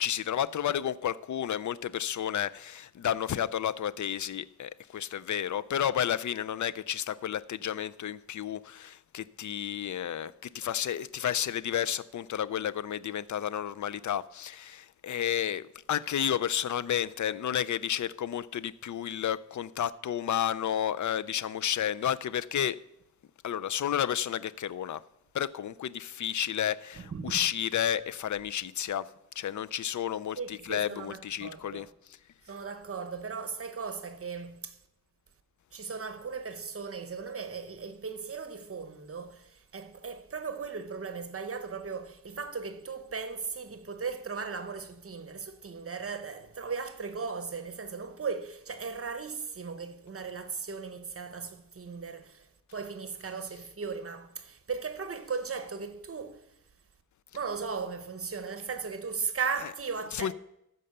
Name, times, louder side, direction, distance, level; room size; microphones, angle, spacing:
voice 1, 0.0-22.8 23.4-25.0 25.3-29.1 29.4-31.9 57.3-57.4 59.6-59.7 60.1-60.3, left 10 dB, 70° left, 0.5 m, -31 dB
voice 2, 26.9-27.5 30.4-31.9 32.4-34.8 35.7-56.5 57.3-60.3, right 5 dB, 45° right, 1.0 m, -37 dB
14.0 x 5.5 x 6.6 m
wide cardioid pair, 115°, 31 cm